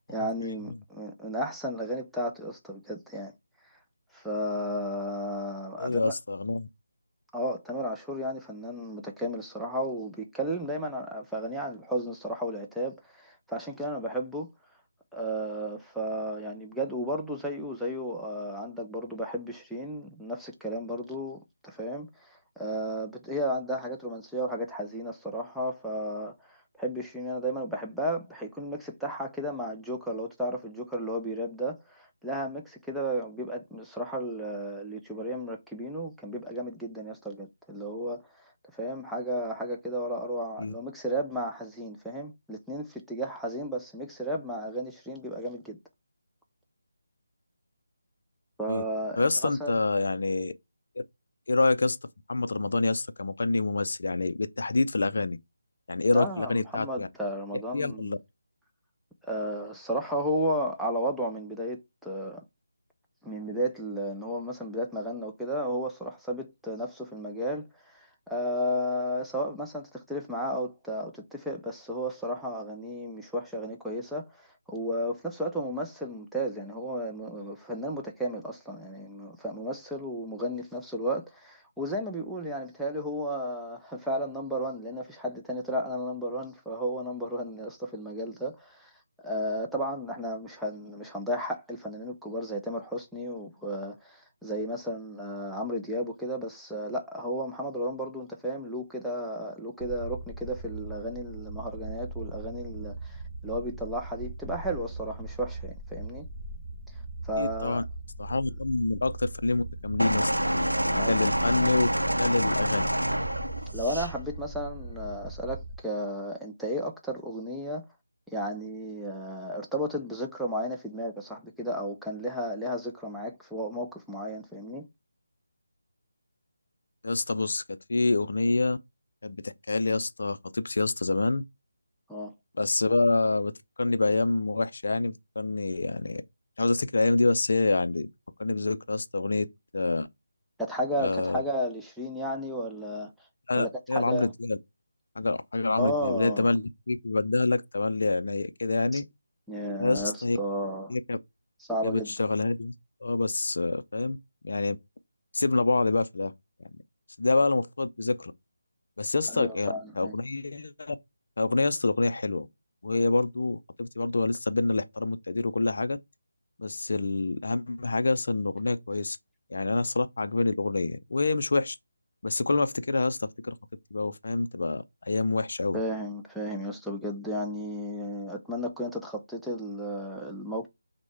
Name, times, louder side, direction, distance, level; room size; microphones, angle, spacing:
voice 1, 0.1-3.3 4.1-6.1 7.3-14.5 15.1-45.8 48.6-49.8 56.1-58.1 59.2-62.4 63.2-68.0 68.3-88.9 89.2-106.3 107.2-107.8 110.9-111.3 113.7-117.8 118.3-124.9 132.1-132.3 140.6-143.1 143.5-144.3 145.8-146.5 148.9-149.0 149.5-151.0 151.6-152.1 159.3-160.2 175.7-180.7, equal, ahead, 0.5 m, -33 dB
voice 2, 5.8-6.7 40.6-40.7 48.7-48.8 49.2-50.5 51.0-51.1 51.5-52.0 52.3-55.4 55.9-57.1 57.7-58.2 107.4-107.8 108.2-111.9 112.2-112.9 127.0-128.8 129.2-131.4 132.6-133.5 133.8-136.2 136.6-138.1 138.4-139.5 139.7-140.1 141.0-141.4 143.5-144.6 145.2-149.0 149.8-150.4 150.9-151.2 151.8-152.7 153.0-154.2 154.4-154.8 155.3-156.3 157.2-158.3 159.0-161.0 161.4-162.5 162.8-166.0 166.6-169.2 169.5-171.8 172.2-173.6 173.9-175.8, left 3 dB, 50° left, 0.4 m, -27 dB
sound 1, 99.8-115.8, right 2 dB, 20° right, 1.6 m, -39 dB
sound 2, 110.0-114.1 115.0-115.1, right 1 dB, 85° right, 0.6 m, -27 dB
6.0 x 2.2 x 3.2 m
figure-of-eight pair, 155°, 0 cm